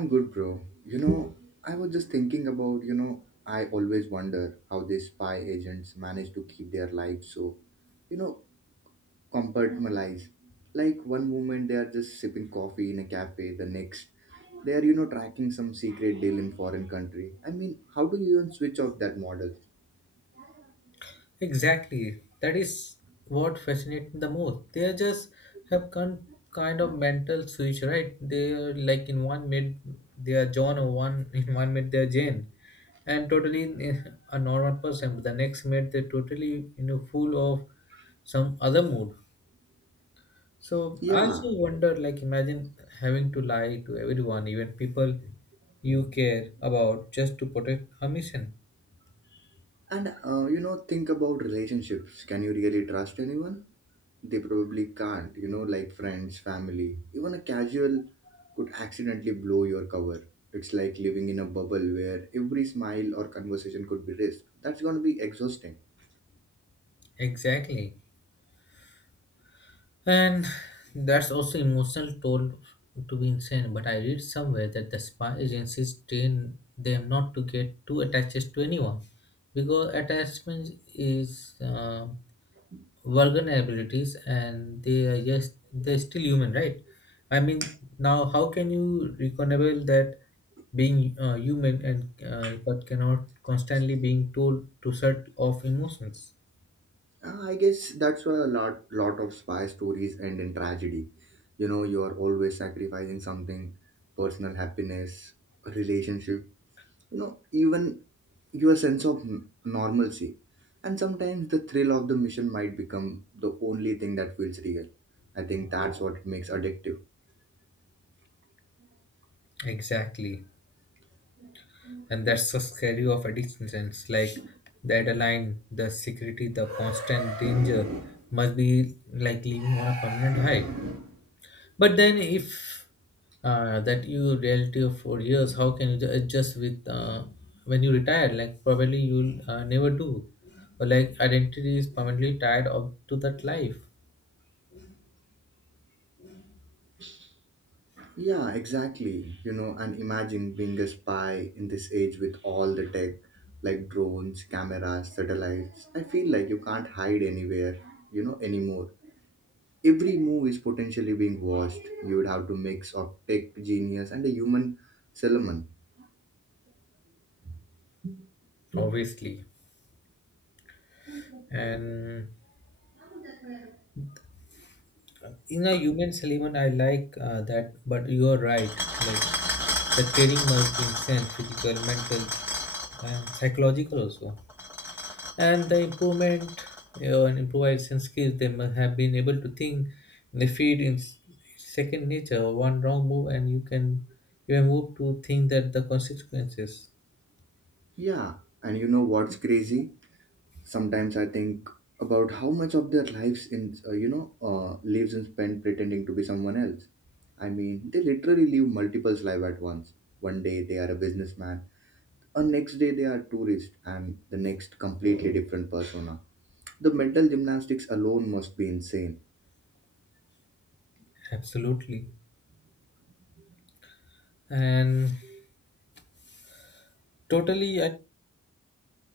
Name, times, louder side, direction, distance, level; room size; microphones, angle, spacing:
voice 1, 0.0-1.3 1.6-3.2 3.5-7.5 8.1-8.4 9.3-10.3 10.7-14.0 14.3-19.5 20.4-20.7 26.8-26.9 41.0-41.4 49.9-53.6 54.2-58.1 58.6-60.2 60.5-64.4 64.6-65.7 82.7-82.8 87.6-87.7 92.4-92.6 97.2-101.1 101.6-103.7 104.2-105.3 105.6-106.4 107.1-108.0 108.5-110.3 110.8-114.9 115.3-117.0 121.4-121.5 121.8-122.0 147.0-147.3 148.0-153.1 153.6-158.9 159.8-164.7 165.2-165.6 168.0-168.3 168.7-169.0 171.1-171.7 173.0-173.8 182.3-182.4 198.0-198.4 198.6-199.9 200.7-201.7 202.0-206.8 207.4-209.8 210.2-211.6 212.3-216.2 216.8-219.2 225.3-225.4, right 3 dB, 40° right, 0.9 m, -29 dB
voice 2, 21.0-22.1 22.4-22.9 23.3-25.2 25.7-26.2 26.5-32.4 33.1-37.6 38.3-39.1 40.7-42.6 42.9-45.3 45.8-48.5 67.2-67.9 70.1-72.6 73.1-79.0 79.5-82.1 83.0-86.7 87.3-87.7 88.0-90.1 90.7-96.1 119.6-120.4 122.1-124.4 124.8-127.9 128.3-130.7 131.5-132.8 133.4-137.3 137.7-140.2 140.5-143.7 144.7-144.9 146.2-146.4 168.8-169.4 171.0-172.2 174.0-174.1 175.2-178.7 179.0-179.2 180.0-182.3 183.0-184.3 185.1-189.9 190.3-191.1 191.6-194.0 194.5-196.9 221.2-222.1 224.5-225.2 227.3-227.9, left 2 dB, 35° left, 1.7 m, -27 dB
sound 1, 126.6-128.2 129.5-131.2, right 2 dB, 85° right, 4.5 m, -34 dB
sound 2, 178.6-183.5 184.5-187.0, left 1 dB, 5° right, 2.4 m, -31 dB
17.0 x 6.7 x 2.3 m
wide cardioid pair, 65°, 31 cm